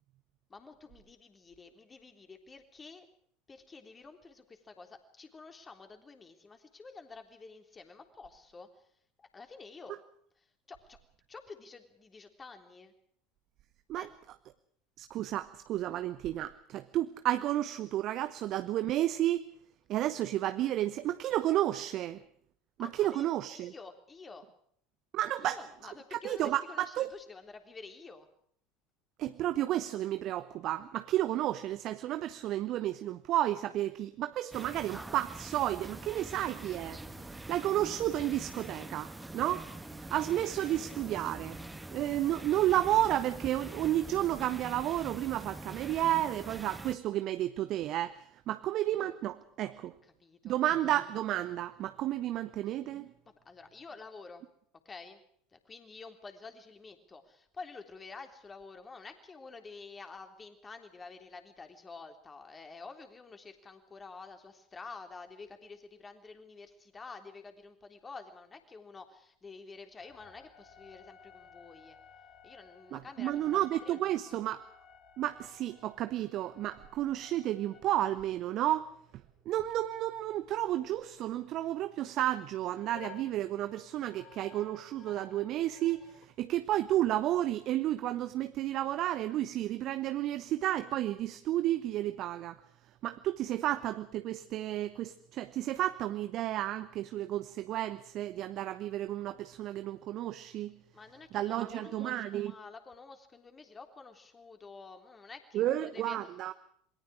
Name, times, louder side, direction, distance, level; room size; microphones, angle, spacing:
voice 1, 0.5-3.1 3.5-8.7 9.2-9.9 10.7-11.0 11.3-12.9 14.0-14.1 22.8-23.3 23.5-24.5 25.4-28.3 49.6-49.7 50.2-50.6 52.7-52.8 53.3-54.4 54.9-55.2 55.5-72.0 72.4-73.6 73.9-74.0 100.9-106.2, left 4 dB, 20° left, 3.6 m, -49 dB
voice 2, 15.0-19.5 19.9-22.2 22.8-23.7 25.1-27.1 29.2-39.7 40.1-41.6 41.9-49.9 50.4-53.1 72.9-74.6 75.2-78.9 79.5-92.6 93.0-100.8 101.3-102.5 105.5-106.5, right 13 dB, 45° right, 0.9 m, -32 dB
sound 1, 34.5-46.9, right 2 dB, 10° right, 1.6 m, -44 dB
sound 2, 70.0-79.8 80.1-82.4 82.6-86.3 86.7-87.3, left 7 dB, 45° left, 4.2 m, -56 dB
27.5 x 22.5 x 4.9 m
figure-of-eight pair, 70°, 0 cm